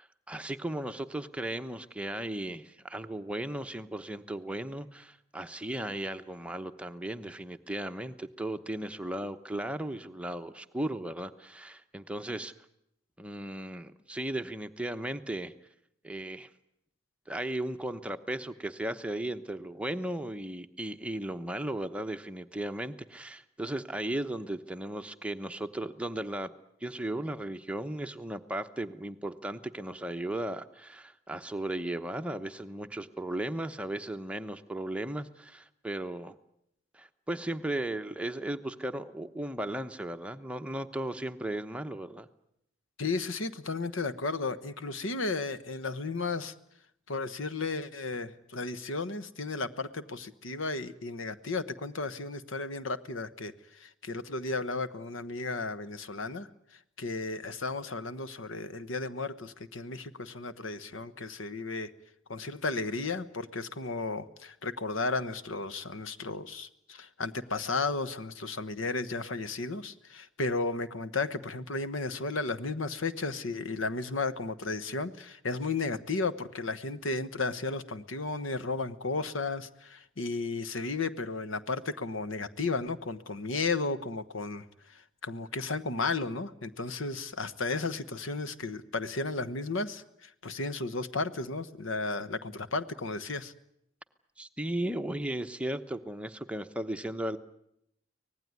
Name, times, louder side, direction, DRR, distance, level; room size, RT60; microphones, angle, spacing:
voice 1, 0.0-12.5 13.2-15.5 16.0-16.5 17.3-26.5 26.8-36.4 36.9-42.3 94.4-97.4, right 1 dB, 5° right, 7 dB, 0.9 m, -36 dB
voice 2, 43.0-46.5 47.1-56.5 57.0-61.9 62.3-93.5, left 3 dB, 85° left, 12 dB, 1.2 m, -34 dB
25.0 x 19.0 x 9.6 m, 0.79 s
head